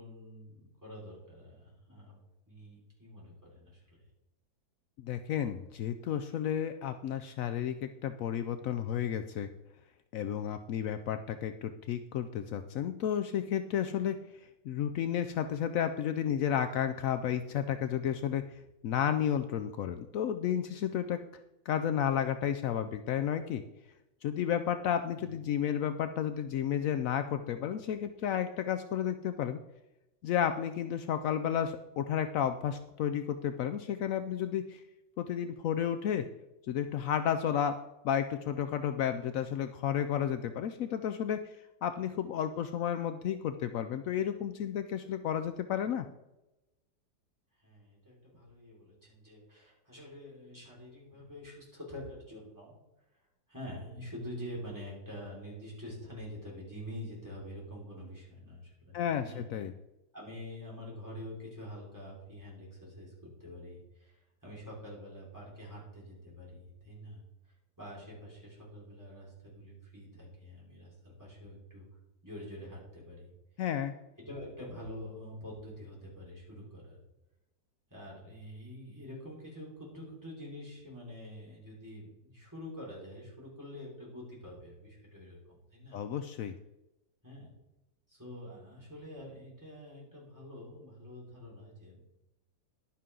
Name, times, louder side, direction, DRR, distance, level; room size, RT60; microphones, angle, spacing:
voice 1, 0.0-2.1 2.5-4.0 25.1-25.3 47.6-52.7 53.5-59.4 60.1-67.2 67.8-71.8 72.2-73.3 74.2-77.0 77.9-86.0 87.2-87.5 88.1-92.0, left 1 dB, 10° right, -5 dB, 4.8 m, -46 dB
voice 2, 5.0-9.5 10.1-21.2 21.7-23.6 24.2-29.6 30.2-34.8 35.2-36.3 36.7-37.8 38.0-41.4 41.8-46.1 58.9-59.7 73.6-73.9 85.9-86.5, left 9 dB, 80° left, 9 dB, 0.7 m, -32 dB
11.0 x 10.0 x 3.8 m, 0.97 s
omnidirectional pair, 2.0 m